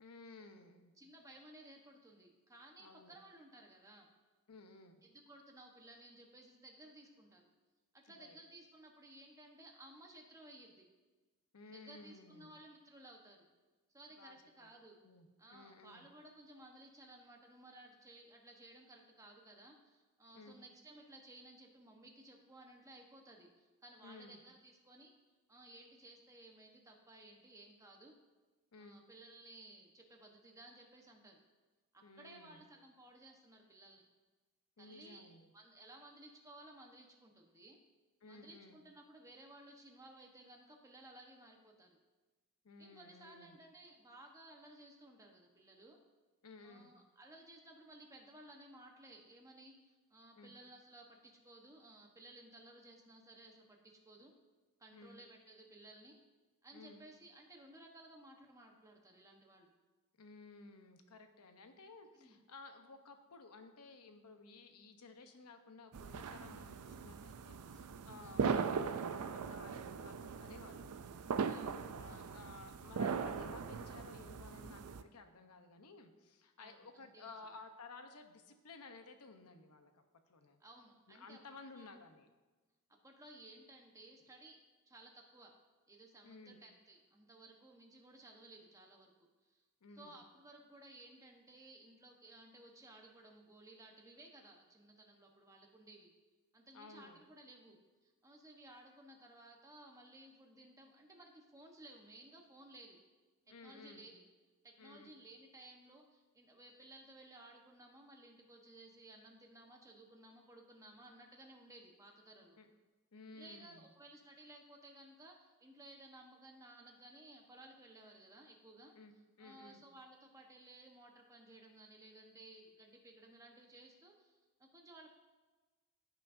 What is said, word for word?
హ్మ్. చిన్న భయమనేది ఏర్పడుతుంది. కానీ పక్కన అవును. వాళ్ళుంటారు గదా! హ్మ్. హ్మ్. ఎందుకు కొడుతున్నావు పిల్లల్ని అని చెప్పేసేసి దగ్గర తీసుకుంటారు. అట్లా దగ్గర రైట్. తీసుకున్నప్పుడు ఏంటంటే అమ్మ శత్రువయ్యిద్ది. దగ్గర తీసుకున్న హ్మ్. వాళ్ళు మిత్రులవుతారు. సో, అది బా కరెక్ట్ చెప్పారు. కాదు. హ్మ్. ఆ! హ్మ్. హ్మ్. వాళ్ళు గూడా కొంచెం మందలించాలన్నమాట. "నువ్వు మరి అటు చెయ్ అట్లా చేయడం కరెక్ట్ కాదు కదా! ఆహ్, సో, హ్మ్. నెక్స్ట్ టైమ్ ఇట్లా చేయనని చెప్పి మమ్మీకి చెప్పు" అనంటే అయిపోతది. కానీ వాళ్ళ హ్మ్. దగ్గర తీసుకొని ఆహ్, "ఏంటి చేస్తే ఏమైంది? తప్పా ఏంటి? ఏం కాదు. హ్మ్. ఆహ్, పిల్లల్ని చెప్పే పద్ధతి ఇదా" అని చెప్పేసి అంటారు. అక్కడే హ్మ్. వాళ్ళు సగం పాడు చేస్తున్నారు పిల్లల్ని. తల్లి నిజమండి. మంద్ ఎలా మందలించుకోవాలో మందలించుకుంటుంది. హుహు. మందలించుకుంటున్నప్పుడు వేరే వాళ్ళొచ్చి ఇన్వాల్వ్ అయితే గనక పిల్లలు అలాగే మారిపోతారు. ఇంకొన్ని హ్మ్. హ్మ్. సార్లేంటంటే బాగా అల్లరి చేస్తూ ఉంటారు గదా పిల్లలు. హ్మ్. హ్మ్. ఆహ్, అల్లరి చేసినప్పుడు మళ్ళీ పెద్దవాళ్ళనే మాటలే ఏమని ఆహ్, హ్మ్. పిల్లలనసల పట్టించుకోదు. ఆహ్, పిల్లలు ఇంత అల్లరి చేసినా సరే అసలు పట్టించుకోదు. హ్మ్. కంట్రోలే పెట్టదు పిల్లల్ని అని హ్మ్. చెప్పేసి అంటే రెండు రకాలుగా మాటలు మాట్లాడతారు ఇలాంటి వాళ్ళు. హ్మ్. కరెక్టే అండి. అంటే హ్మ్. ఆహ్, ఒకప్పుడు అంటే ఇప్పుడు ఈ ఈ జనరేషన్ గాకుండా ముందు తరం చూసుకున్నట్టయితే ఆహ్, అనేవాళ్ళు. ఆ! ఆహ్, మరి వాళ్ళని ఎలా పెంచారు? ఏంటో అనేది నాకిప్పటికి అర్థం గాదు గానీ, అయ్ అవును. ఒక అంటే ఆహ్, ఆ తరాల డిసిప్లిన్ అనేదైతే ఉందండి వాళ్ళకి అప్పట్లోనే. అవును. అంటే అప్పట్లో అంతమందున్నా గాని. అప్పట్లో ఏంటంటే స్టడీ చాలా తక్కువ. ఏదో సెవెంత్, హ్మ్. టెన్త్ అంతవరకు మించి గూడా చదవలేదు చాలా వరకు. సో, హ్మ్. అప్పటి వరకు గూడా ఏంటంటే ఇంట్లోకి అంటే వచ్చి ఆడుకోవడము, గోలీలాటలు ఇవే కదా! చిన్నతనంలో అప్పుడు వాళ్ళకుండేవి. అంతకు మించి అవును. ఆటలు కూడా లెవ్వు. ఆహ్, సో, ఇవి ఆడుకున్న తర్వాత మళ్ళీ ఫుడ్ తింటాం. అంటే మనకి ఫోన్స్ లేవు. మెయిన్‌గా ఫోను లేదు. హ్మ్. టెక్నాలజీ హ్మ్. లేదు. హ్మ్. టెక్నాలజీ లేని టైంలో ఇంట్ వె పిల్లలతో వెళ్లి ఆడుకున్నామా, మళ్ళీ ఇంటికొచ్చేసేసి అన్నం తిన్నామా, చదువుకున్నామా, పడుకున్నామా అన్నట్టుగానే ఉండేది పాత తరంలో. హ్మ్. లేదా హ్మ్. ఒకవేళ స్టడీ లేకపోతే గనక ఇంట్లో ఏదైనా అమ్మకు గాని, నాన్నకి గాని పొలాలకు వెళ్ళేవారు గదా! ఎక్కువగా. హ్మ్. హ్మ్. ఆహ్, హ్మ్. సో, వాళ్ళతో పాటెళ్లి మోటార్ పని చేయడం గాని, లేదంటే గడ్డి పీకడం ఇలాంటివి చేస్తూ ఆహ్, కొంచెం వాళ్ళ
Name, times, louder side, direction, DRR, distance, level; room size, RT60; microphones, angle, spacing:
voice 1, 0.0-0.9 2.8-3.2 4.5-5.0 8.1-8.4 11.5-12.6 14.2-14.7 15.0-16.1 20.3-20.6 24.0-24.4 28.7-29.0 32.0-32.6 34.8-35.5 38.2-38.8 42.6-43.6 46.4-46.9 50.4-50.5 54.9-55.2 56.7-57.1 60.2-70.9 71.9-80.0 80.3-80.6 81.1-82.3 86.2-86.6 89.8-90.2 96.7-97.2 103.5-104.1 104.8-105.2 112.6-112.7 113.1-113.9 119.0-119.8, left 3 dB, 90° left, 6 dB, 0.9 m, -56 dB
voice 2, 1.0-4.1 5.0-7.5 7.9-10.9 11.7-13.5 13.9-15.0 15.4-25.1 25.5-28.2 28.8-31.4 31.9-34.0 34.8-35.3 35.5-37.8 38.3-42.0 42.8-46.0 46.6-54.3 54.8-56.2 56.6-59.7 62.2-62.4 68.1-68.4 71.5-72.3 76.6-77.3 80.6-81.4 81.7-81.9 82.9-84.6 84.9-85.5 85.9-89.6 89.9-96.1 96.5-103.0 103.5-104.2 104.6-112.6 113.3-118.9 119.4-125.1, right 1 dB, 15° right, 1 dB, 1.1 m, -58 dB
sound 1, 65.9-75.0, right 5 dB, 85° right, 0.5 m, -40 dB
15.5 x 6.2 x 2.7 m, 1.2 s
head